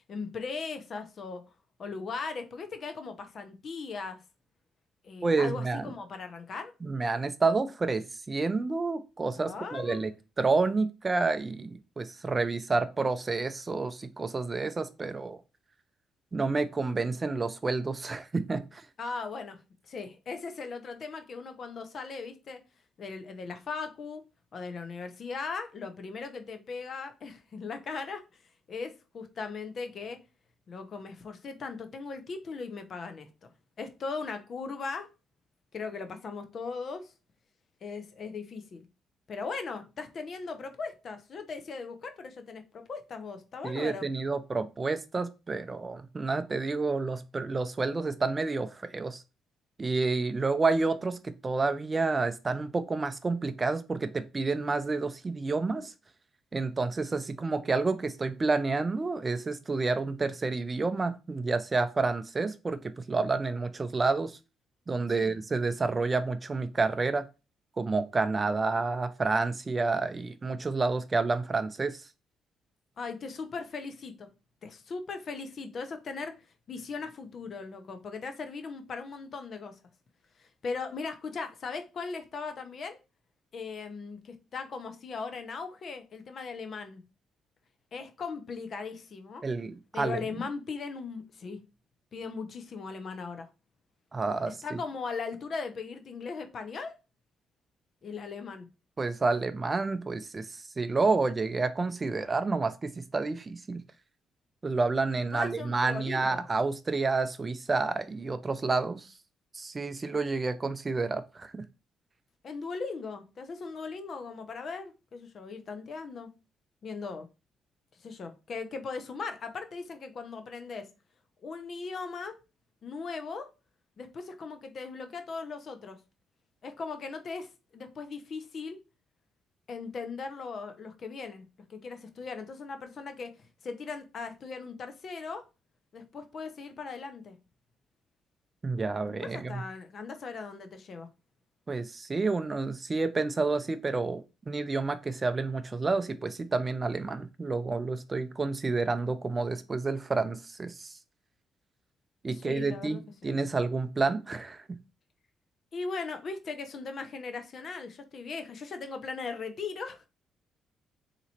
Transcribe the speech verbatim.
empresas o, o lugares? Porque este que hay como pasantías, eh, Pues algo me así han, como para arrancar. me han estado ofreciendo cosas como de Ah, electrónica y pues revisar procesos y cosas de esas, pero no me convencen los sueldos. ah, bueno, sí, ese es el otro tema que uno cuando sale, viste, de, de la facu o de la universidad, lo primero que te pega en la cara es justamente que, loco, me esforcé tanto, tengo el título y me pagan esto. Es toda una curva, creo que lo pasamos todos, es, es difícil. Pero bueno, estás teniendo propuestas. Yo te decía de buscar, pero ya tenés propuestas vos, está Sí, he bárbaro. tenido propuestas, pero nada, te digo, los, pr- los sueldos están medio feos. Y luego hay otros que todavía están un poco más complicados porque te piden más de dos idiomas. Entonces, así como que algo que estoy planeando es estudiar un tercer idioma, ya sea francés, porque pues lo hablan en muchos lados donde Sí. se desarrolla mucho mi carrera, como Canadá, Francia y muchos lados que hablan francés. Ay, te súper felicito, te súper felicito. Eso es tener visión a futuro, loco, porque te va a servir un- para un montón de cosas. Pero mira, escucha, ¿sabés cuál estaba también? Em, que está como así ahora en auge, el tema de alemán. Es complicadísimo, El pero alemán. alemán piden un... Sí, piden muchísimo alemán ahora. Ah, Está sí. como a la altura de pedirte inglés o español, el alemán. Pues alemán, pues es- sí lo llegué a considerar, nomás que sí está difícil. Pues lo hablan en Ah, son Alemania, Duolingo. Austria, Suiza y otros lados. Sí, sí lo llegué a considerar. En Duolingo, te haces un Duolingo como para ver, qué sé yo, ir tanteando, viendo, qué sé yo, qué, qué podés sumar. Aparte dicen que cuando aprendes un idioma nuevo, después es como que te desbloquea todos los otros. Es como que no te es después difícil entender lo- los que vienen, los que quieras estudiar. Entonces una persona que se tira a estudiar un tercero, después puede seguir para adelante. Ya Después veo. hasta andás a ver a dónde te lleva. Pues sí, uno sí he pensado así, pero un idioma que se habla en muchos lados y pues sí, también alemán. Luego lo estoy considerando como después del francés. ¿Y qué hay Sí, de la verdad que ti? sí. ¿Tienes algún plan? Y bueno, viste que es un tema generacional. Yo estoy vieja, yo ya tengo planes de retiro.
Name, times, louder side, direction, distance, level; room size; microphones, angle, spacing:
voice 1, 0.1-1.4 1.8-4.2 5.0-6.7 9.4-10.1 19.0-19.6 19.9-22.6 23.0-24.2 24.5-28.2 28.7-30.2 30.7-33.5 33.8-35.1 35.7-37.1 37.8-38.8 39.3-44.1 65.2-65.3 73.0-74.3 74.6-76.3 76.7-79.8 80.4-83.0 83.5-87.0 87.9-89.4 89.9-91.6 92.1-93.5 94.6-97.0 98.0-98.7 105.3-106.4 110.1-110.2 112.4-116.3 116.8-117.3 118.0-120.9 121.4-122.4 122.8-123.5 124.0-126.0 126.6-128.8 129.7-131.4 131.7-133.3 133.6-135.4 135.9-137.4 139.1-141.1 152.3-153.3 155.7-160.1, left 4 dB, 50° left, 0.8 m, -38 dB
voice 2, 5.2-5.8 6.8-10.1 10.4-15.4 16.3-18.8 43.6-49.2 49.8-55.9 56.5-64.4 64.9-67.3 67.8-72.0 89.4-90.2 94.1-94.8 99.0-103.8 104.6-109.1 109.5-111.5 138.6-139.6 141.7-150.9 152.2-154.8, right 3 dB, 30° right, 0.4 m, -29 dB
4.1 x 3.0 x 4.2 m
cardioid pair, 90°, 0 cm